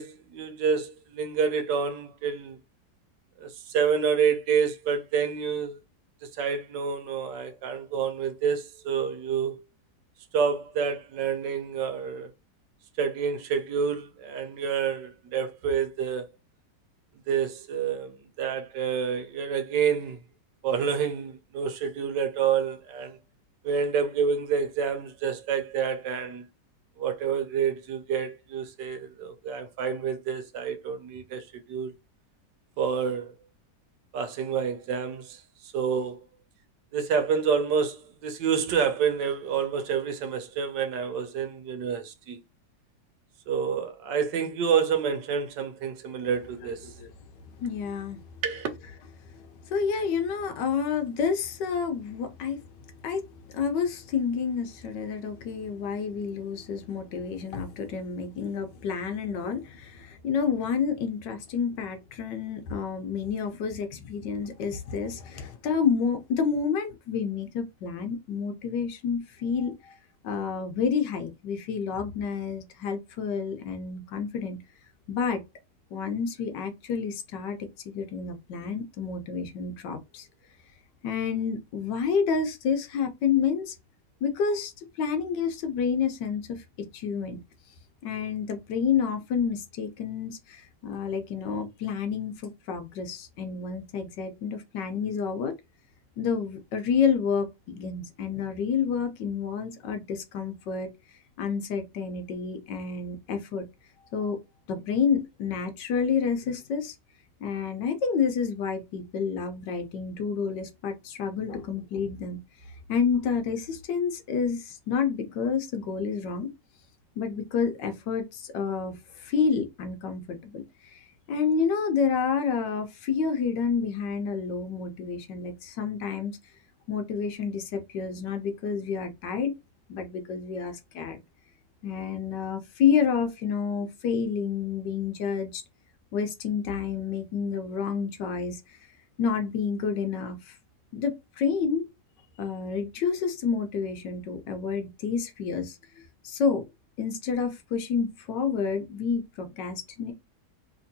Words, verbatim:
you just linger it on till uh, seven or eight days, but then you decide, no, no, I can't go on with this. So you stop that learning or studying schedule, and you're left with uh, this um, that uh, you're again following no schedule at all, and you end up giving the exams just like that, and whatever grades you get, you say, okay, I'm fine with this, I don't need a schedule for passing my exams. So this happens almost, this used to happen ev- almost every semester when I was in university. So I think you also mentioned something similar to this. Yeah. So yeah, you know, uh, this uh, wh- I I I was thinking yesterday that okay, why we lose this motivation after uh, making a plan and all. You know, one interesting pattern uh, many of us experience is this: the mo- the moment we make a plan, motivation feel uh, very high. We feel organized, helpful, and confident. But once we actually start executing the plan, the motivation drops. And why does this happen means because the planning gives the brain a sense of achievement, and the brain often mistakes uh, like you know planning for progress. And once the excitement of planning is over, the w- real work begins, and the real work involves a discomfort, uncertainty, and effort. So the brain naturally resists this, and I think this is why people love writing to-do lists but struggle to complete them. And the resistance is not because the goal is wrong, but because efforts uh, feel uncomfortable. And you know, there are uh, fear hidden behind a low motivation. Like sometimes motivation disappears not because we are tired, but because we are scared. And uh, fear of, you know, failing, being judged, wasting time, making the wrong choice, not being good enough. The brain uh, reduces the motivation to avoid these fears. So instead of pushing forward, we procrastinate,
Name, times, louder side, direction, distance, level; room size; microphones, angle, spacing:
voice 1, 0.0-2.6 3.4-5.8 6.2-9.6 10.3-12.3 13.0-16.3 17.3-20.2 20.6-23.2 23.6-26.5 27.0-31.9 32.8-33.3 34.1-36.2 36.9-42.4 43.5-46.9 48.4-48.7, right 6 dB, 90° right, 1.4 m, -28 dB
voice 2, 47.6-48.2 49.3-52.6 53.0-53.3 53.5-69.9 70.2-74.6 75.1-75.4 75.9-80.3 81.0-83.7 84.2-84.7 85.0-87.4 88.0-95.5 96.2-100.9 101.4-103.7 104.1-104.4 104.7-106.9 107.4-112.4 112.9-116.5 117.2-121.0 121.3-126.4 126.9-129.6 129.9-131.2 131.8-135.6 136.1-138.6 139.2-140.5 140.9-141.8 142.4-145.8 146.2-146.6 147.0-150.1, left 6 dB, 85° left, 1.4 m, -29 dB
3.4 x 2.9 x 2.7 m
omnidirectional pair, 1.9 m